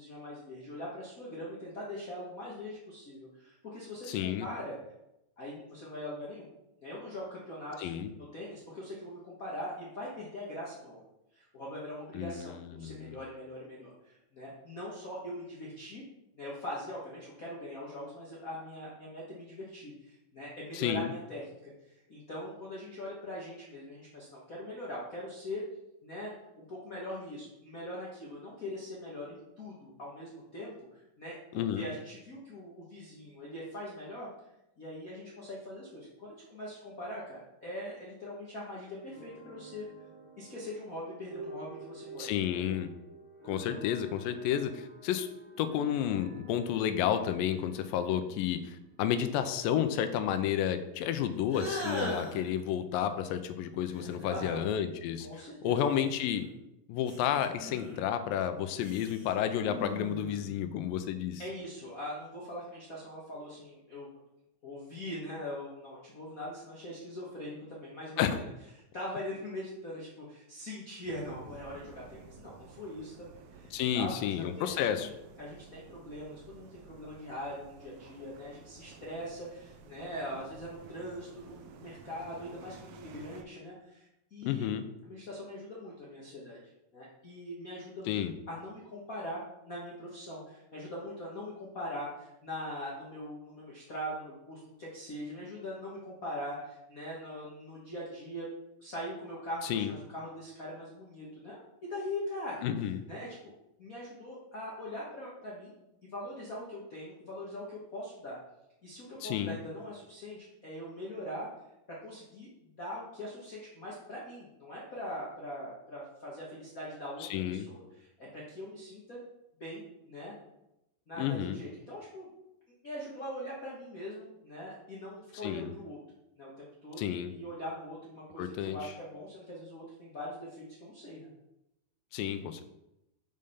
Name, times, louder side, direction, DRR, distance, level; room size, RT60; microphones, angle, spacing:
voice 1, 0.0-4.7 5.4-6.5 6.8-7.9 8.3-11.0 11.3-16.0 16.3-25.6 26.0-26.3 26.6-34.3 34.8-39.8 40.4-42.3 42.6-42.8 54.3-54.6 55.2-55.9 61.4-64.1 64.6-68.4 68.9-75.1 75.4-84.7 85.0-86.6 86.9-89.4 89.7-98.5 98.8-101.6 101.9-102.6 103.0-103.4 103.8-105.7 106.0-108.4 108.8-111.5 112.0-119.2 119.6-120.3 121.1-122.3 122.8-126.0 126.4-131.3, left 1 dB, 60° left, -6 dB, 0.9 m, -42 dB
voice 2, 4.1-4.5 7.8-8.1 12.1-13.1 20.7-21.1 31.6-31.9 42.2-42.9 43.4-45.3 45.6-56.5 56.9-61.4 68.2-68.4 73.7-75.1 84.4-84.8 88.1-88.3 99.6-99.9 102.6-103.0 109.2-109.6 117.2-117.7 121.2-121.6 125.4-125.7 127.0-127.3 128.4-128.9 132.1-132.6, left 10 dB, 85° left, 9 dB, 2.3 m, -31 dB
sound 1, 39.1-49.1, right 3 dB, 50° right, 1.8 m, -49 dB
sound 2, 51.5-52.5 53.9-54.5 55.8-56.5 57.0-58.0 58.8-60.5, left 1 dB, 15° right, 1.0 m, -39 dB
sound 3, 71.0-83.4, right 5 dB, 75° right, 2.0 m, -53 dB
6.6 x 5.4 x 5.5 m, 0.88 s
omnidirectional pair, 4.0 m